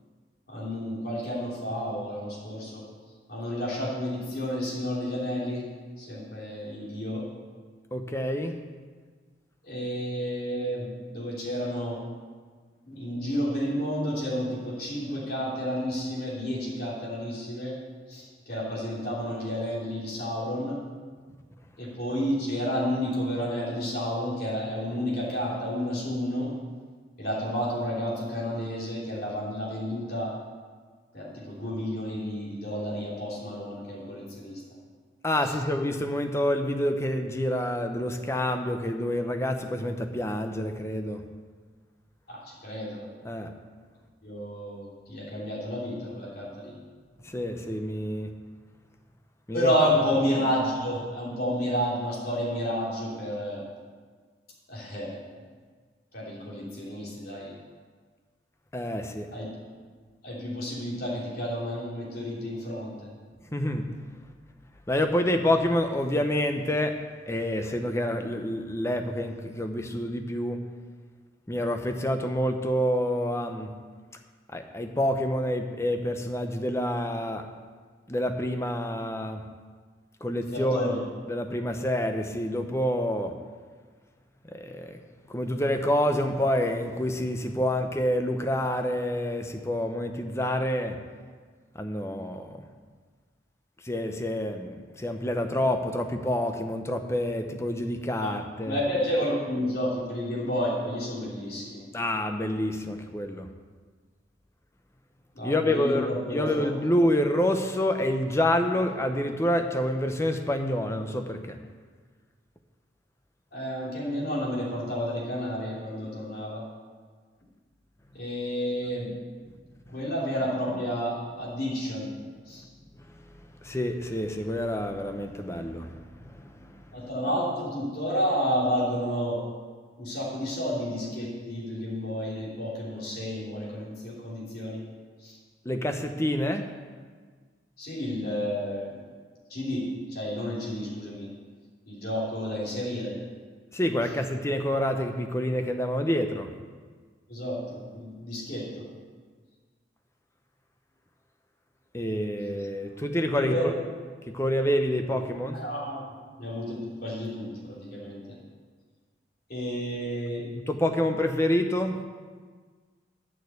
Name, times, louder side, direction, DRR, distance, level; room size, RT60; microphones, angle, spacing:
voice 1, 0.5-2.8 3.3-5.7 6.0-7.2 9.6-12.0 12.9-17.8 18.1-20.8 21.8-26.5 27.2-30.3 31.1-34.6 35.4-35.5 42.3-43.0 44.2-46.8 49.5-53.6 54.7-55.3 56.1-57.5 59.3-59.5 60.2-63.1 80.5-81.0 98.2-98.3 98.6-101.8 105.3-106.7 113.5-116.6 118.1-119.2 119.9-122.1 122.5-122.6 126.9-129.4 130.0-134.8 135.2-135.4 137.8-139.0 139.5-141.3 141.9-143.1 147.3-147.6 147.9-148.6 153.3-153.8 155.5-156.0 156.4-158.4 159.5-160.4, equal, 55° left, -6 dB, 3.5 m, -31 dB
voice 2, 7.9-8.5 35.2-41.2 43.2-43.5 47.2-48.3 49.5-49.9 58.7-59.3 63.5-63.8 64.9-67.0 67.3-70.6 71.5-73.7 74.5-77.5 78.1-79.4 80.2-80.9 81.3-83.3 84.5-85.0 85.3-91.0 91.8-92.5 93.8-98.8 101.9-103.5 105.4-111.6 119.9-120.0 123.6-126.8 135.6-136.7 143.7-146.5 151.9-153.7 154.3-155.6 160.7-162.0, left 1 dB, 15° left, 6 dB, 0.7 m, -27 dB
9.2 x 6.5 x 8.1 m, 1.5 s
head